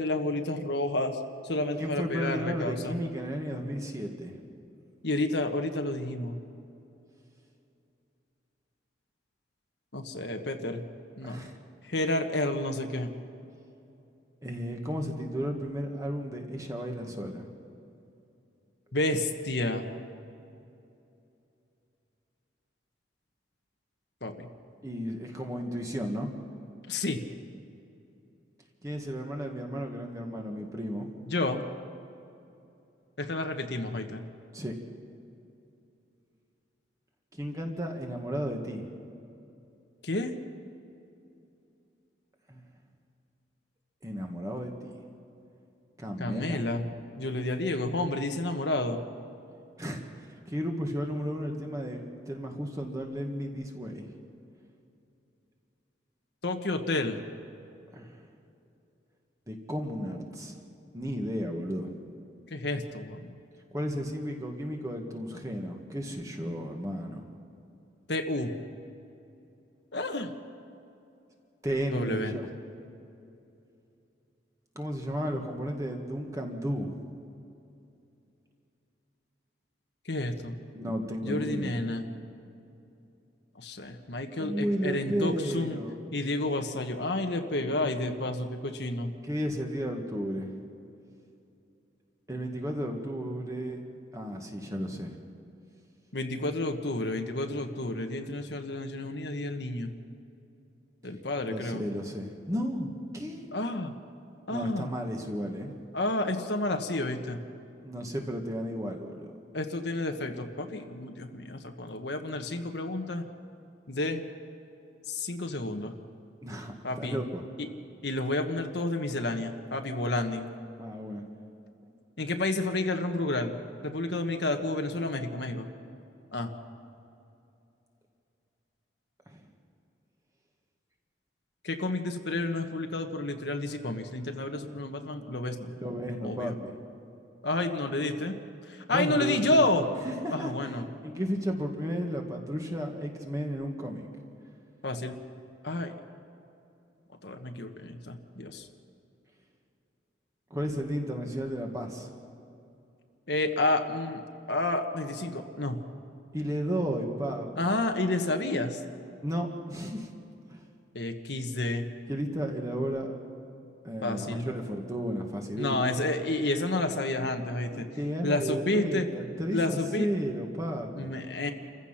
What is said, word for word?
de las bolitas rojas, solamente ¿Quién para fue el pegar la premio causa. Bikini en el año dos mil siete? Y ahorita, ahorita lo dijimos. No sé, Peter. No. Gerard Earl, no sé qué. Eh, ¿Cómo se tituló el primer álbum de Ella Baila Sola? Bestia. Papi. Y es como intuición, ¿no? Sí. ¿Quién es el hermano de mi hermano que no es mi hermano, mi primo? Yo. Esta la repetimos ahorita. Sí. ¿Quién canta Enamorado de ti? ¿Qué? Enamorado de ti. Camela. Camela. Yo le di a Diego, hombre, dice enamorado. ¿Qué grupo llevó al número uno el tema de Thelma Houston, Don't Let Me This Way? Tokyo Hotel. The Communards. Ni idea, boludo. ¿Qué es esto, man? ¿Cuál es el significado químico del tungsteno? ¿Qué sé yo, hermano? T U. T N. W. ¿Cómo se llamaban los componentes de Duncan Du? ¿Qué es esto? No tengo Jordi Nena. No sé. Michael Erentoxum y Diego Vasallo. Ay, le pegáis de paso, qué cochino. ¿Qué día es el día de octubre? El veinticuatro de octubre. Ah, sí, ya lo sé. veinticuatro de octubre, veinticuatro de octubre, Día Internacional de las Naciones Unidas, Día del Niño. Del padre, lo creo. Sí, lo sé. No, ¿qué? Ah, ah. No, está mal eso igual, ¿eh? Ah, esto está mal así, ¿viste? No sé, pero te gana igual, boludo. Esto tiene defectos, papi. Oh, Dios mío, ¿hasta cuándo? Voy a poner cinco preguntas de cinco segundos. Papi. Y, y los voy a poner todos de miscelánea. Papi, volando. Ah, bueno. ¿En qué país se fabrica el ron Brugal? República Dominicana, Cuba, Venezuela o México. México. Ah. ¿Qué cómic de superhéroes no es publicado por el editorial D C Comics? La Intertabla Superman Batman, lo ves. Lo ves, no, papi. Ay, no le diste. ¡Ay, no le di yo! Ah, bueno. ¿En qué fecha por primera vez la patrulla X-Men en un cómic? Fácil. Ay. Otra vez me equivoqué. Ahí está. Dios. ¿Cuál es el Día Internacional de la Paz? Eh, ah, ah, veinticinco. No. Y le doy, pa. Ah, ¿y le sabías? No. equis de. ¿Qué lista elabora? Eh, fácil. Mayor de fortuna, fácil. No, ese, y, y eso no la sabías antes, ¿viste? La supiste, la supiste. Me,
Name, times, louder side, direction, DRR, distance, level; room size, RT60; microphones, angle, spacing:
voice 1, 0.0-3.0 5.0-6.4 9.9-10.8 11.2-11.4 11.8-13.1 18.9-19.9 24.2-24.5 26.9-27.2 31.3-31.6 33.2-34.2 40.0-40.3 46.2-46.8 47.2-49.0 56.4-57.2 62.5-63.3 68.1-68.5 69.9-70.3 71.9-72.3 80.1-80.5 81.2-82.0 83.6-85.8 86.1-89.1 96.1-99.9 101.0-101.8 103.5-103.9 104.5-104.9 105.9-107.4 109.5-113.3 113.9-114.2 115.1-115.9 116.8-117.2 117.6-117.7 118.0-120.5 122.2-123.5 123.8-125.7 126.3-126.5 131.6-135.7 136.2-136.6 137.4-138.3 138.7-139.9 140.3-140.8 144.8-145.2 145.6-145.9 147.2-148.7 153.3-154.2 154.5-155.8 157.6-158.8 160.9-161.9 164.0-164.5 165.5-167.9 168.2-169.1 169.5-170.1 170.9-171.5, left 2 dB, 70° left, 5 dB, 1.4 m, -30 dB
voice 2, 1.8-4.3 11.2-11.5 14.4-17.5 24.8-26.3 28.8-31.1 34.5-34.7 37.3-38.9 42.5-42.6 44.0-44.9 46.0-46.6 49.8-52.0 52.3-54.2 57.9-58.2 59.5-60.6 60.9-61.9 63.7-67.2 71.6-72.5 74.8-76.9 80.7-81.8 84.4-86.0 88.1-88.2 89.2-90.5 92.3-93.8 94.1-95.2 101.5-103.5 104.5-105.7 107.8-109.3 116.4-117.4 120.8-121.2 129.3-129.4 135.8-136.7 138.9-139.4 140.0-140.8 141.0-144.1 150.5-152.1 156.3-157.7 159.2-160.1 160.5-160.6 162.1-163.2 163.8-165.8 167.7-171.1, equal, 15° right, 2 dB, 1.9 m, -33 dB
28.5 x 15.5 x 5.9 m, 2.7 s
head